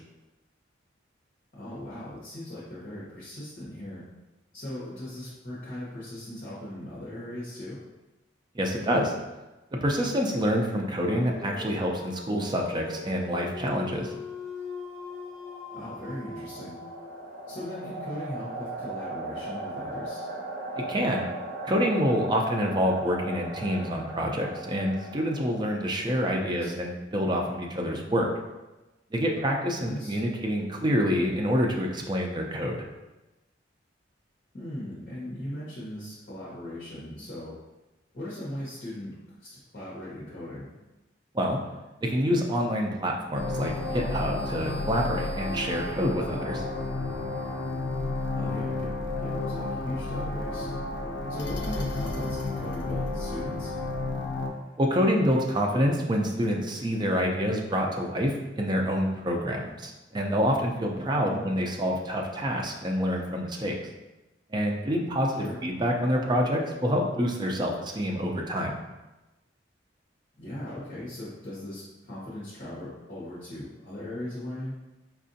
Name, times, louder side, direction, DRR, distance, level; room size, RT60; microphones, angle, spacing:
voice 1, 1.5-4.0 4.5-7.8 15.7-16.8 17.5-20.2 26.0-26.8 29.8-30.2 34.5-37.5 38.1-40.7 48.3-50.7 51.3-53.8 61.1-61.5 65.3-65.6 70.3-74.7, left 1 dB, 50° left, -9 dB, 1.0 m, -39 dB
voice 2, 8.5-9.1 9.7-14.1 20.9-21.2 21.6-28.3 29.1-32.9 41.3-41.6 42.0-46.7 54.8-63.7 64.5-68.8, equal, 25° right, 1 dB, 0.4 m, -27 dB
Dog, 10.9-17.3, left 3 dB, ahead, 0.9 m, -41 dB
sound 1, 15.1-26.0, right 2 dB, 55° right, 1.0 m, -38 dB
sound 2, 43.3-54.5, left 2 dB, 70° left, 0.5 m, -31 dB
4.6 x 2.5 x 2.6 m, 1.1 s
head